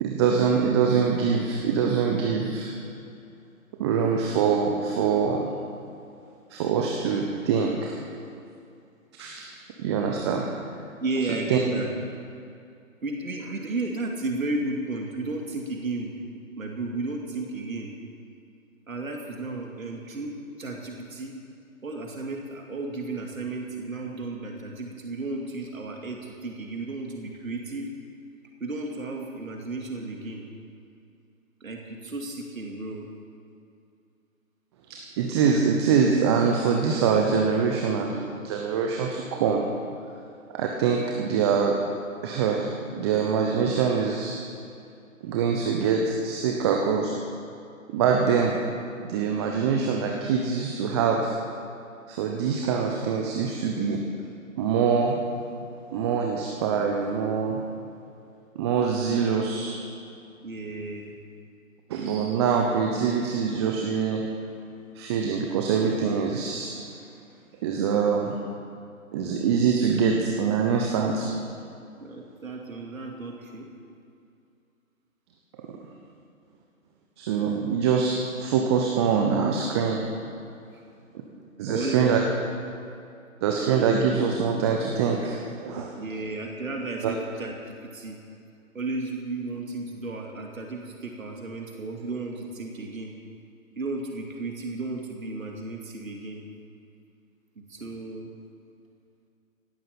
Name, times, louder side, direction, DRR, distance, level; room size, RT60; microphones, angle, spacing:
voice 1, 0.0-2.8 3.8-5.5 6.5-7.9 9.2-9.4 9.8-10.4 11.5-11.6 35.2-39.6 40.5-41.8 42.2-44.4 45.2-47.1 47.9-48.6 49.1-51.3 52.1-54.0 54.6-55.2 55.9-57.6 58.5-59.8 61.9-64.2 64.9-66.7 67.6-68.3 69.1-71.2 77.2-80.0 81.6-82.2 83.4-85.9 87.0-87.1, right 6 dB, 20° right, 1 dB, 1.0 m, -24 dB
voice 2, 11.0-11.9 13.0-16.1 16.6-17.9 18.9-21.3 21.8-27.9 28.6-30.4 31.6-33.1 60.4-61.1 67.8-67.9 72.0-73.7 80.7-80.8 81.7-82.2 86.0-88.2 88.7-93.1 93.8-96.4 97.7-98.3, right 2 dB, 70° right, 1 dB, 2.5 m, -33 dB
16.5 x 9.3 x 7.7 m, 2.6 s
figure-of-eight pair, 140°, 42 cm